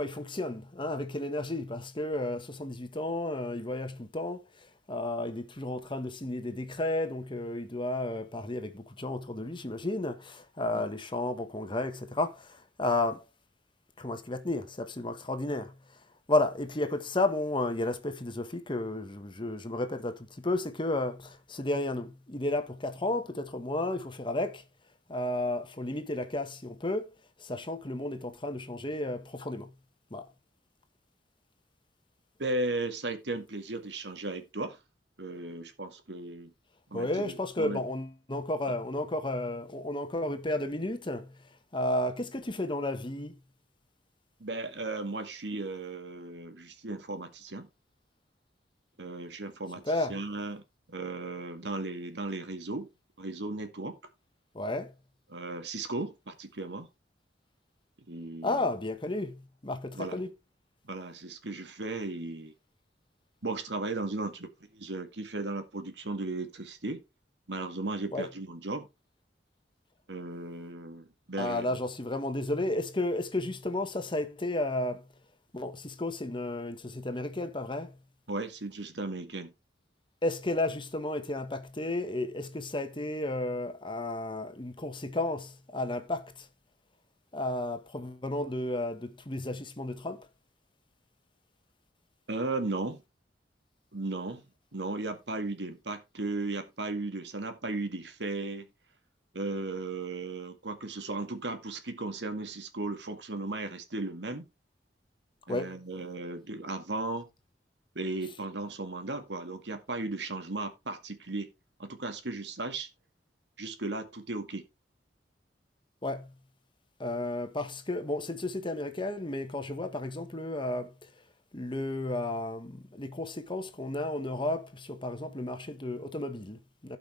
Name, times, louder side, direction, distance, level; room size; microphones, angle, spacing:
voice 1, 0.0-13.2 14.0-15.8 16.3-24.6 25.1-27.1 27.4-29.7 30.1-30.3 36.9-41.4 41.7-43.4 49.8-50.2 54.5-54.9 58.4-60.3 68.1-68.3 71.4-75.1 75.5-78.0 80.2-86.5 87.3-90.2 105.5-105.7 116.0-116.3 117.0-121.1 121.5-127.0, left 2 dB, 30° left, 1.5 m, -33 dB
voice 2, 32.4-34.8 35.2-36.5 36.9-37.8 44.4-47.7 49.0-49.8 50.1-50.6 50.9-52.9 53.2-54.0 55.3-56.9 58.1-58.7 59.9-60.2 60.8-62.5 63.4-67.0 67.5-68.9 70.1-71.8 78.3-79.5 92.3-93.0 93.9-94.4 94.7-98.7 99.3-104.5 105.5-107.3 108.0-111.5 111.8-112.9 113.6-114.6, right 2 dB, 80° right, 1.9 m, -36 dB
16.0 x 5.8 x 3.4 m
head